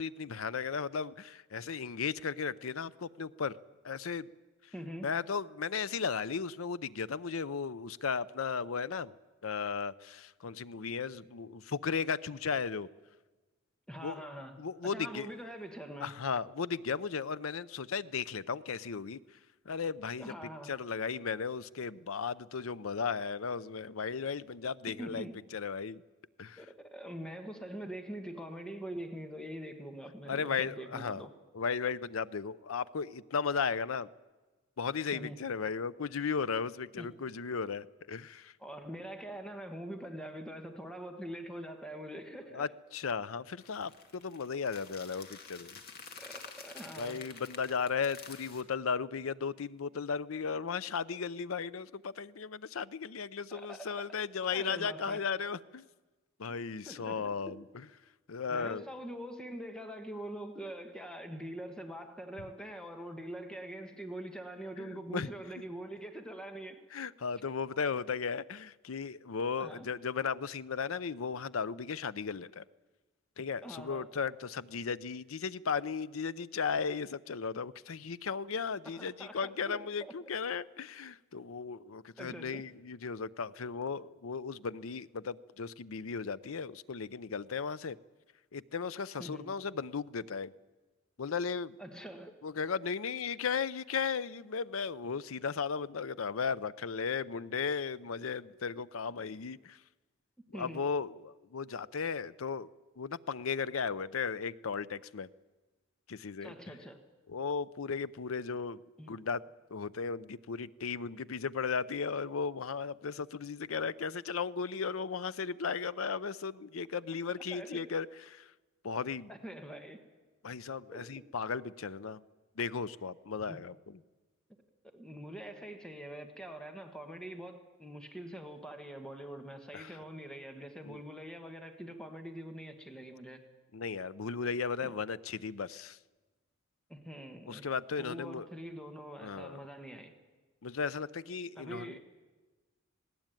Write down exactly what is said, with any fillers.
इतनी भयानक है ना, मतलब ऐसे इंगेज करके रखती है ना आपको अपने ऊपर ऐसे। हम्म। मैं तो मैंने ऐसी लगा ली, उसमें वो दिख गया था मुझे, वो उसका अपना वो है ना, आ, कौन सी मूवी है, फुकरे का चूचा है जो, वो हाँ हाँ वो हाँ, वो अच्छा दिख हाँ वो भी तो है पिक्चर गया। में। हाँ वो दिख गया मुझे, और मैंने सोचा ये देख लेता हूँ कैसी होगी। अरे भाई जब पिक्चर हाँ। लगाई मैंने उसके बाद तो जो मजा आया है ना उसमें, वाइल्ड वाइल्ड पंजाब देखने लायक पिक्चर है भाई। मेरे को सच में देखनी थी, कॉमेडी कोई देखनी तो यही देख लूंगा अब मैं, अरे जब वाइल्ड, देखूंगा हाँ तो। वाइल्ड वाइल्ड पंजाब देखो, आपको इतना मजा आएगा ना। बहुत ही सही हम्म। पिक्चर है भाई, वो कुछ भी हो रहा है उस पिक्चर में, कुछ भी हो रहा है। और मेरा क्या है ना, मैं हूँ भी पंजाबी तो ऐसा थोड़ा बहुत रिलेट हो जाता है मुझे। अच्छा हाँ, फिर तो आपको तो मजा ही आ जाने वाला है वो पिक्चर में। भाई हाँ। बंदा जा रहा है, पूरी बोतल दारू पी गया, दो तीन बोतल दारू पी गया, और वहां शादी कर ली भाई ने, उसको पता ही नहीं है मैंने शादी कर ली। अगले सुबह उससे बोलता है जवाई अरे राजा बाप कहाँ रे। जा रहे हो। भाई साहब। मैंने उसका कुछ वो सीन देखा था कि वो लोग अ, क्या डीलर से बात कर रहे होते हैं और वो डीलर के अगेंस्ट ही गोली चलानी होती है, उनको पूछ रहे होते हैं कि गोली कैसे चलानी है। हाँ तो वो पता है होता क्या है कि वो जो हाँ जो मैंने आपको सीन बताया ना अभी, वो वहां दारू पी के शादी कर लेता है। ठीक है, हाँ सुबह हाँ। उठता है तो सब जीजा जी, जीजा जी पानी, जीजा जी चाय, ये सब चल रहा था। वो कहता है ये क्या हो गया, जीजा जी कौन कह रहा है मुझे, क्यों कह रहा है। तो वो वो कहता है अच्छा नहीं अच्छा। ये नहीं हो सकता। फिर वो वो उस बंदी, मतलब जो उसकी बीवी हो जाती है, उसको लेके निकलते हैं वहां से। इतने में उसका ससुर ना हम्म। उसे बंदूक देता है, बोलता ले। अच्छा। वो कहेगा नहीं नहीं ये क्या है, ये क्या है, ये मैं मैं वो सीधा साधा बंदा कहता है अबे रख ले मुंडे, मजे तेरे को काम आएगी। अब वो हम्म। वो जाते हैं तो वो ना पंगे करके आए हुए थे एक टोल टैक्स में किसी से। अच्छा अच्छा। वो पूरे के पूरे जो गुंडा होते हैं उनकी पूरी टीम उनके पीछे पड़ जाती है, और वो वहां अपने ससुर जी से कह रहा है कैसे चलाऊं गोली, और वो वहां से रिप्लाई कर रहा है अबे सुन ये कर, लीवर खींच, ये कर। बहुत ही, अरे भाई। भाई साहब ऐसी पागल पिक्चर है ना, देखो उसको आप, मजा आएगा आपको। मुझे ऐसा ही चाहिए। अब क्या हो रहा है ना, कॉमेडी बहुत मुश्किल से हो पा रही है बॉलीवुड में, सही से हो नहीं रही है। अब जैसे भूल भुलैया वगैरह की जो कॉमेडी थी वो नहीं अच्छी लगी मुझे। नहीं यार, भूल भुलैया बताए वन अच्छी थी बस, हम्म। उसके बाद तो टू इन्होंने और मु- थ्री दोनों ऐसा हाँ, मजा नहीं आई। मुझे तो ऐसा लगता है कि अभी। इन्होंने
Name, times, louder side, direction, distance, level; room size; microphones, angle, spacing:
voice 1, 0.0-3.6 3.8-4.3 5.0-9.1 9.4-12.9 14.0-14.3 14.6-15.3 16.0-19.2 19.7-20.3 20.6-26.0 26.4-26.6 30.3-31.2 31.5-34.1 34.8-38.5 42.5-45.8 46.1-46.2 47.0-55.8 56.4-57.9 58.3-58.9 64.8-65.3 66.9-72.6 73.4-88.0 88.5-90.5 91.2-91.7 92.4-99.8 100.5-102.7 103.0-105.3 106.1-106.5 107.3-108.8 109.1-109.4 109.7-118.5 118.8-119.3 120.4-122.2 122.6-124.0 129.7-130.0 130.8-131.0 133.7-136.0 137.5-138.5 139.2-139.6 140.6-142.0, left 5 dB, 80° left, 0.6 m, -36 dB
voice 2, 4.7-5.1 13.9-16.1 20.2-20.7 24.9-25.4 26.6-31.3 35.1-35.4 37.0-37.1 38.6-42.7 46.2-47.2 53.5-53.9 54.5-55.2 56.8-57.6 58.5-66.8 69.6-69.9 73.6-74.1 78.9-80.3 82.2-82.6 89.2-89.5 91.8-92.4 100.5-100.8 106.4-107.0 109.0-109.1 117.4-117.9 119.3-120.0 120.9-121.1 123.5-123.6 124.9-133.4 134.8-134.9 136.9-137.6 138.0-140.1 141.5-142.0, right 1 dB, 5° left, 1.5 m, -44 dB
sound 1, 43.6-48.6, left 5 dB, 50° left, 2.3 m, -50 dB
19.5 x 17.5 x 9.1 m
head